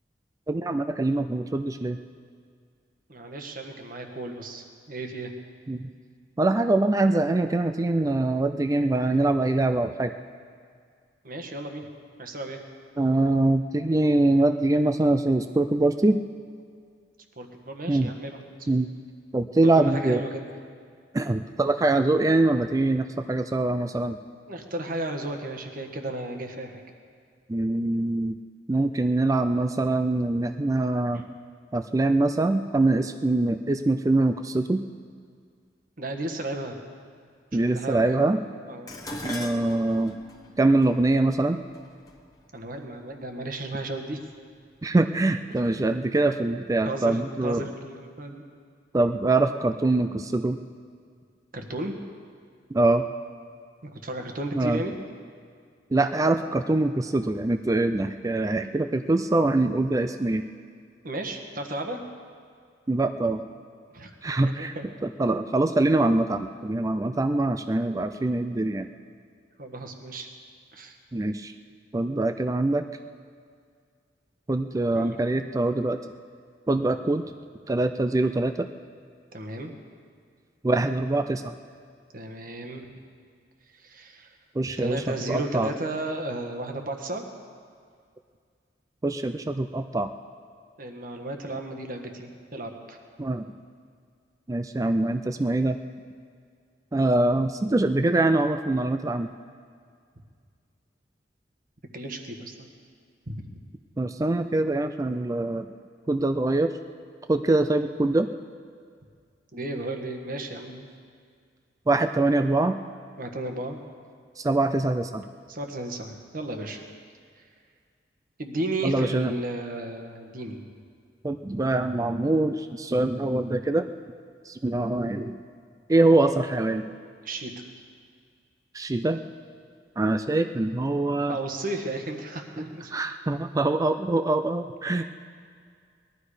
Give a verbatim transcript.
طب يا عم انا اكلمك وما تردش ليه؟ معلش يا ابني كان معايا كول بس ايه في ايه؟ ولا حاجه والله، انا قاعد زهقان وكده. ما تيجي نودي جيم بقى، نلعب اي لعبه او حاجه؟ ماشي يلا بينا. عايز تلعب ايه؟ آه، تيجي نودي جيم مثلا في سبورك بارتي. سبورك بار ماشي يا مم. عم ابعت. مم. طب اختار لنا تلعب؟ حاجة حلوة كده. تختار لك حاجه على ذوق يعني، ولا تيجي نحصل حاجه سوا مثلا؟ نختار حاجة على ذوقك يا باشا، كده كده انا جاي في اي حاجة. مم. ممكن نلعب مثلا ان احنا افلام، مثلا خمن اسم اسم الفيلم من قصته. لا دي لسه لعبها، مش دي لسه كلها. لعيبها. اه. آه، كمل الاغنيه مثلا. انا واقع ما ما- معلش مش وحشة أوي دي. انت مش قد كده في البتاع. بتهزر طب بتهزر في البتاع دي. طب اعرف كرتون من قصته. كرتون. اه. كنت بتفرج على كرتون كتير اه. يعني. لا، اعرف الكرتون من قصته يعني. انت نحكي هحكي لك القصه وهنقول ده اسم ايه. ماشي تعرف تلعبها. لا طبعا. خلاص خلاص، خلينا معلومات عامه، خلينا معلومات عامه عشان نبقى عارفين ايه الدنيا يعني. خلاص ماشي. ماشي. خد بقى كده عندك. خد آه، انا قول. كريت اهو دلوقتي. خد بقى كود تلاتة صفر تلاتة تمام. واحد أربعة تسعة. تمام. خش يا باشا تلاتة زيرو هتتقطع. تلاتة آه، واحد أربعة تسعة. خش يا باشا هتتقطع. المعلومات العامة دي لعبتي العب. آه، ماشي يا عم، انت اسمه ايه ده؟ آه بس انت مش قد كده يعني عمر في المعلومات العامة. ما تتكلمش كتير بس. طب استنى كده يعني عشان الكود ده اتغير. خد كده طيب الكود ده. ليه اتغير ليه؟ ماشي يا عم. واحد تمانية أربعة واحد تمانية أربعة سبعة تسعة تسعة. سبعة تسعة تسعة يلا يا باشا. اديني يلا يا في باشا. ال اديني. خد بقى يا عم عمور السؤال الأول ده كده. بسم الله الرحمن الرحيم. إيه هو أسرع حيوان؟ الشيتا. الشيتا. أنا شايف إن هو أو الصيف يعني أنت. أو أو أو أو أو.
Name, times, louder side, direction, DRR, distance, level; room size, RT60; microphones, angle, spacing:
voice 1, 0.5-2.0 5.7-5.9 6.4-10.1 13.0-16.2 17.9-18.1 18.7-18.9 19.3-20.2 21.1-24.2 27.5-28.4 28.7-31.2 31.7-34.8 37.5-38.4 39.2-40.2 40.6-41.6 44.8-47.6 48.9-50.6 52.7-53.1 54.5-54.8 55.9-60.4 62.9-63.4 64.2-64.7 65.0-68.9 71.1-71.5 71.9-72.8 74.5-76.0 76.7-77.2 77.7-78.7 80.6-81.5 84.6-85.7 89.0-90.1 93.2-93.5 94.5-95.8 96.9-99.3 104.0-105.7 106.1-106.7 107.3-108.3 111.9-112.8 114.4-115.2 118.8-119.3 121.2-123.9 124.5-125.4 125.9-126.9 128.7-129.2 130.0-131.4 132.6-135.0, right 2 dB, 20° right, 8 dB, 0.4 m, -24 dB
voice 2, 3.1-5.3 11.2-11.9 12.2-12.6 17.4-18.7 19.7-20.5 24.5-26.8 31.1-31.2 36.0-36.8 37.5-38.2 38.7-38.9 42.5-44.2 45.5-45.8 46.8-48.4 51.5-52.0 53.8-55.0 61.0-62.0 63.9-64.1 64.5-64.9 69.6-70.3 70.7-71.0 74.9-75.1 79.3-79.7 82.1-82.9 83.7-84.4 84.8-87.2 90.8-93.0 101.9-102.7 103.3-103.5 109.5-110.9 113.2-113.8 115.5-116.8 118.4-120.6 127.2-127.5 131.3-132.9, right 1 dB, 50° right, 4 dB, 1.4 m, -34 dB
Dishes pots and pans, 38.9-43.2 44.1-44.5 44.9-45.7 46.0-46.1, left 1 dB, 20° left, 1.2 m, -41 dB
20.0 x 12.5 x 4.9 m, 2.1 s
head